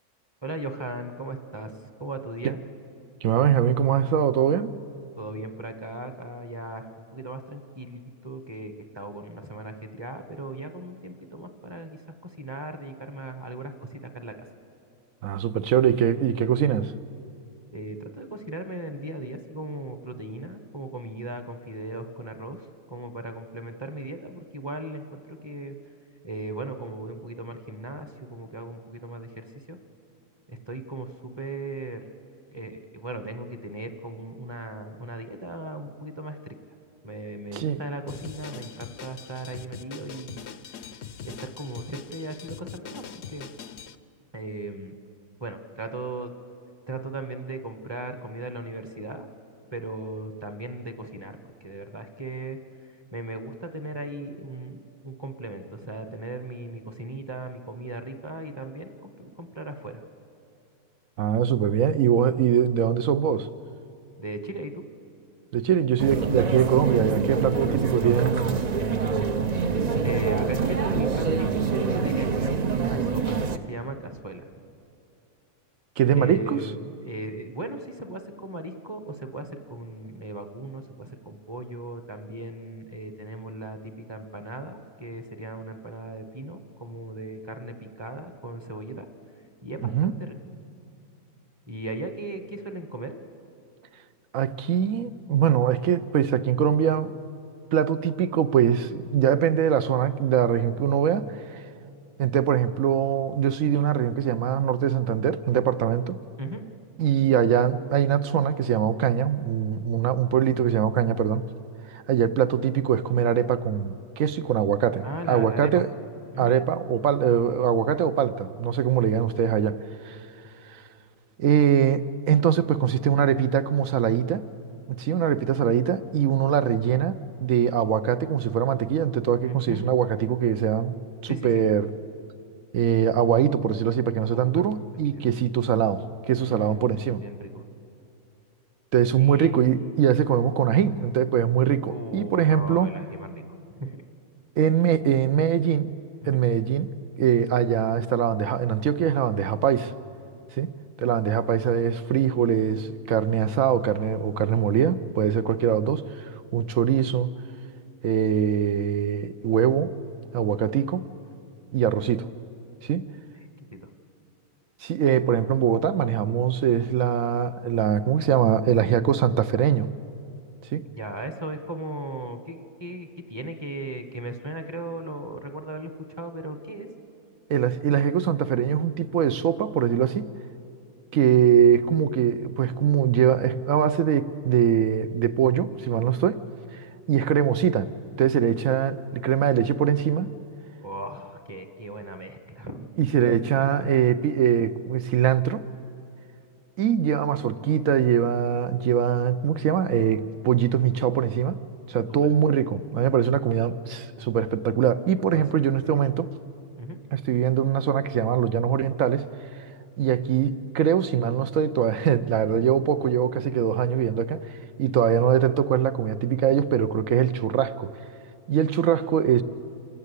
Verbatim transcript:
Hola Johan, ¿cómo estás? ¿Cómo va tu ¿Qué, día? qué más, Benjamín? ¿Cómo has estado? ¿Todo bien? ¿Todo bien por acá? Acá ya un poquito más tranquilito, que, que he estado con una semana ajetreada, pero ya con un tiempito más para quizás cocinar, dedicarme a algunas cositas acá en la casa. Ah, súper chévere. ¿Y qué, y qué cocinas? Eh, trato de cocinarme en el día a día, así como proteína, como comida, con fideos, con arroz, como para complementar mi dieta, porque igual encuentro que, eh, bueno, como voy un poquito más al gimnasio, como que hago un poquito más de ejercicio, estoy como súper, eh, bueno, tengo que tener como una, una dieta un poquito más estricta. Me, me Sí. gusta la cocina, me encanta estar ahí metido y, y estar como siempre haciendo cosas nuevas porque, eh, bueno, trato, trato también de comprar comida en la universidad, pero también de cocinar, porque de verdad es que me, me gusta tener ahí un, un complemento, o sea, tener mi, mi cocinita, mi comida rica y también comp- comprar afuera. Ah, súper bien. ¿Y vos, y de, de dónde sos vos? ¿De Chile y tú? De Chile. Yo soy de aquí de, aquí de Colombia. ¿Y qué plato típico tienen? Eh, acá en Chile el plato típico yo diría que es una sopa que se llama cazuela. ¿Qué es de mariscos? Eh, eh, bueno, sí, se puede hacer con marisco o se puede hacer con eh, vacuno, se puede hacer con pollo. También eh, tenemos la típica empanada, que sería una empanada de pino, como de carne picada con cebolleta. Y es Ujú. bastante rico. ¿Y allá qué, qué suelen comer? Aquí, bueno, es que pues aquí en Colombia, plato típico, pues ya depende de la zona, de la región que uno vea. Entonces, por ejemplo, yo soy de una región que se llama Norte de Santander, un departamento. Ujú. Y allá hay una zona que se llama Ocaña, un, una- un pueblito que se llama Ocaña, perdón. Allá el plato típico es comer arepa con queso y con aguacate. Ah, la, la arepa. Aguacate, Ujú. arepa o pal- eh, aguacate o palta, no sé cómo le digan ustedes allá. Eh, entonces, pues consiste en una arepita como saladita, ¿sí? Una arepita saladita y uno la rellena de aguacate como si fuera mantequilla. Entonces, todo hay que Ujú. conseguirse un aguacatico que sea Sí, sí, sí. súper eh, aguadito, por decirlo así, para que no sea tan Justo, duro, y buenísimo. quesito salado, queso salado por Mm, encima. bien rico. Entonces es muy rico Y, y, y a veces comemos con ají, entonces pues es muy rico. Y por uh, no, el ejemplo, ají más rico. en, Me- en Medellín, en Medellín, eh, allá está la bandeja, en Antioquia es la bandeja paisa, ¿sí? Entonces la bandeja paisa es frijoles, carne asada o carne, o carne molida, puede ser cualquiera de los dos, un chorizo, eh, huevo, aguacatico y arrocito, ¿sí? Exquisito. Sí, eh, por ejemplo, en Bogotá manejamos es la, la, ¿cómo que se llama? El ajiaco santafereño, ¿sí? Ya, eso es como. ¿Qué, qué, qué tiene? Que, que me suena, creo, lo recuerdo haberlo escuchado, pero ¿qué es? El, aj- el ajiaco santafereño es un tipo de sopa, por decirlo así, que es como que, pues como lleva, es a base de, de, de pollo, si mal no estoy, y es cremosita. Entonces se le echa crema de leche por encima ¡Oh, qué, qué buena mezcla! y se le echa eh, pi- eh, cilantro y lleva mazorquita, lleva, lleva, ¿cómo que se llama? Eh, pollitos michados por encima. O sea, todo Súper. muy rico. A mí me parece una comida pss, súper espectacular. Y por ejemplo, Eso. yo en este momento Ujú. estoy viviendo en una zona que se llama Los Llanos Orientales. Y aquí creo, si mal no estoy, todavía, la verdad llevo poco, llevo casi que dos años viviendo acá y todavía no detecto cuál es la comida típica de ellos, pero creo que es el churrasco. Y el churrasco es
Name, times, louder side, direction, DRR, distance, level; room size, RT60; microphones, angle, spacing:
voice 1, 0.4-2.6 5.2-14.3 17.7-25.8 26.2-29.8 30.5-32.0 32.5-36.6 37.0-40.4 40.7-43.0 43.3-43.5 44.3-44.9 45.4-46.3 46.9-49.3 49.7-60.0 64.2-64.8 70.0-72.5 72.8-74.5 76.1-89.1 89.6-90.3 91.7-93.2 106.4-106.6 115.0-115.8 116.3-116.5 129.4-129.9 131.2-131.6 134.3-134.6 136.4-137.6 139.1-139.6 141.9-143.4 143.8-144.0 146.2-146.4 163.7-163.9 170.9-176.9 190.8-192.9 193.2-193.9 202.1-202.3 205.3-206.0 206.8-207.0, right 2 dB, 20° right, 7 dB, 0.9 m, -37 dB
voice 2, 3.2-4.7 15.2-16.9 37.5-37.8 61.2-63.5 65.5-68.5 76.0-76.6 89.9-90.1 94.3-97.1 97.7-101.6 102.2-106.2 107.0-111.4 111.9-115.9 116.4-119.8 120.0-120.2 121.4-124.4 124.9-131.0 131.4-131.9 132.7-137.2 138.9-142.9 144.6-145.9 146.2-146.9 147.2-149.9 150.6-150.7 151.0-157.3 158.0-159.9 160.3-161.0 161.7-162.3 162.8-163.0 164.8-169.9 170.7-170.9 177.5-180.2 181.1-186.4 186.7-187.9 188.2-190.3 193.0-195.6 196.8-201.6 201.9-206.3 207.1-209.3 210.0-217.9 218.5-219.4, right 9 dB, 70° right, 13 dB, 1.0 m, -22 dB
Drum kit, 38.1-43.9, left 8 dB, 55° left, 0.8 m, -42 dB
sound 1, 66.0-73.6, right 5 dB, 45° right, 0.5 m, -25 dB
28.0 x 14.0 x 8.3 m, 2.7 s
omnidirectional pair, 1.6 m